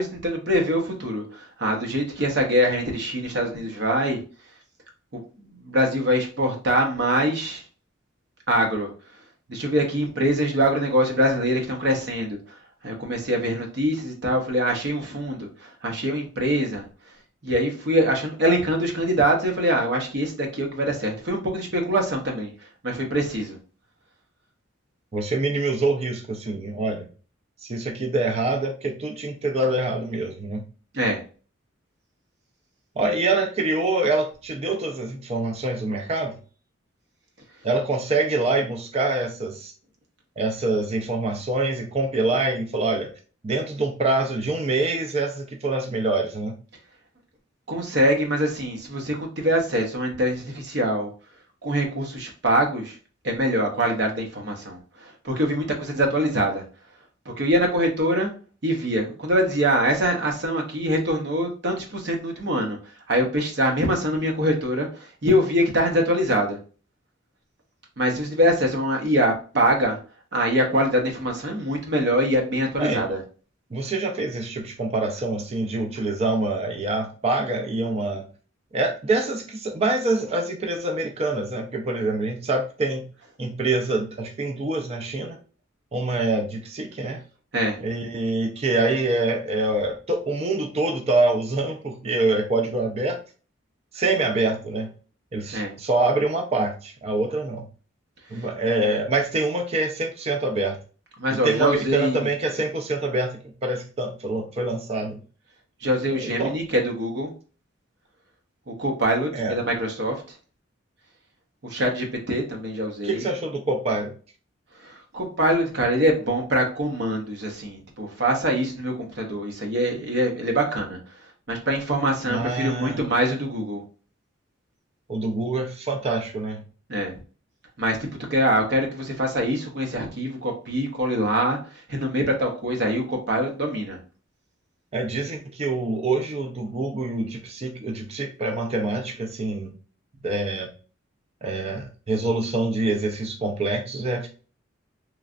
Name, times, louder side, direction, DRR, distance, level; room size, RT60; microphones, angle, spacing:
voice 1, 0.0-4.2 5.1-7.6 8.5-8.9 9.5-12.4 12.8-16.8 17.4-22.5 22.8-23.6 30.9-31.2 47.7-51.1 51.6-52.9 53.2-56.6 57.3-58.3 58.6-62.8 63.1-66.6 68.0-70.0 70.3-73.2 87.5-87.8 95.5-95.7 98.4-98.5 101.2-102.3 105.8-107.3 108.7-110.2 111.6-113.2 114.8-121.0 121.5-123.8 126.9-127.1 127.8-131.6 131.9-134.0, equal, 60° right, 1 dB, 0.8 m, -24 dB
voice 2, 25.1-27.1 27.6-30.6 33.0-36.4 37.6-39.7 40.4-43.1 43.4-46.6 72.8-73.1 73.7-78.2 78.7-83.1 83.4-85.4 85.9-87.2 87.8-93.2 93.9-94.9 95.3-97.7 98.3-100.8 101.3-105.2 106.1-106.6 109.3-109.6 113.0-114.1 122.3-123.0 125.1-126.6 134.9-139.7 140.2-140.7 141.4-144.3, right 2 dB, 30° right, 3 dB, 0.4 m, -25 dB
3.1 x 2.4 x 2.5 m, 0.37 s
head